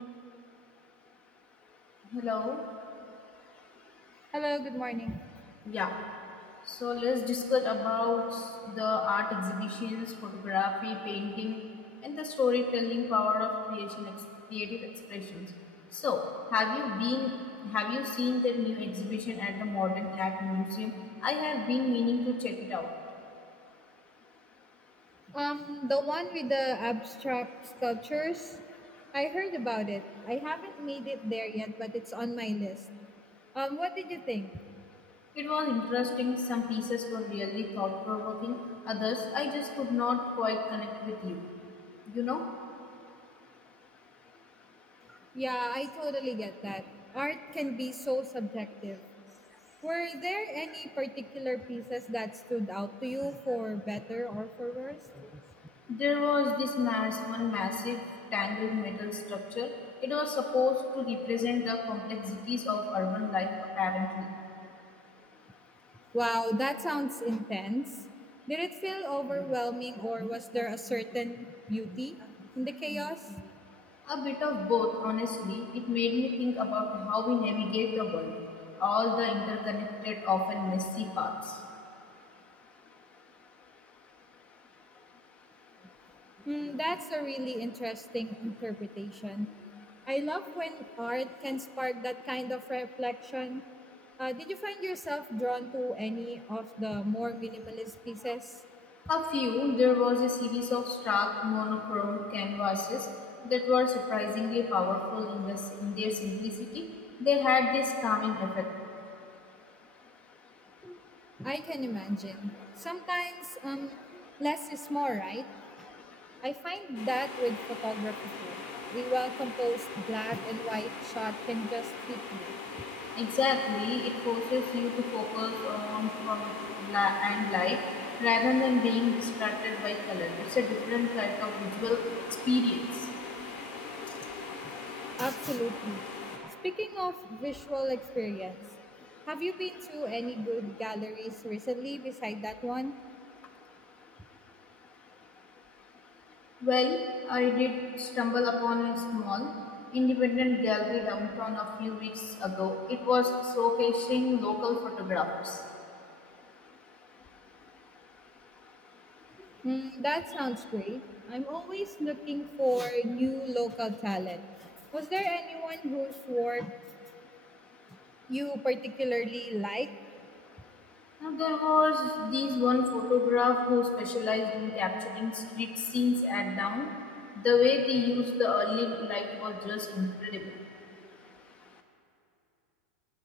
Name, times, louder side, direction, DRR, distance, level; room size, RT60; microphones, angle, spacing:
voice 1, 2.1-2.6 5.7-5.9 6.7-11.6 12.0-14.1 14.5-14.7 15.1-15.4 16.0-16.2 16.5-17.3 17.7-20.9 21.2-22.9 35.4-38.6 38.9-41.4 42.1-42.4 55.9-58.0 58.3-59.7 60.0-63.5 63.8-64.2 74.1-78.3 78.8-81.3 99.1-103.0 103.5-106.5 107.2-108.6 123.2-126.5 126.8-127.8 128.2-132.0 132.5-132.8 146.6-147.0 147.3-149.5 149.9-152.1 152.4-153.3 153.6-155.6 171.2-175.7 175.9-176.9 177.4-180.4, left 4 dB, 20° left, 5 dB, 1.1 m, -29 dB
voice 2, 4.3-5.2 25.3-27.5 27.8-28.6 29.1-32.8 33.5-34.5 45.1-49.0 49.8-55.4 66.1-67.9 68.5-73.5 86.4-89.7 90.1-93.7 94.2-98.5 110.8-111.0 111.4-112.5 112.8-115.5 115.8-115.9 116.4-122.5 135.2-136.0 136.3-138.6 139.3-142.9 159.4-164.4 164.9-166.7 168.3-169.9, equal, ahead, 11 dB, 0.4 m, -34 dB
sound 1, 116.9-136.4, left 4 dB, 50° left, 1.9 m, -40 dB
19.0 x 9.2 x 4.2 m, 2.8 s
supercardioid pair, 145°, 6 cm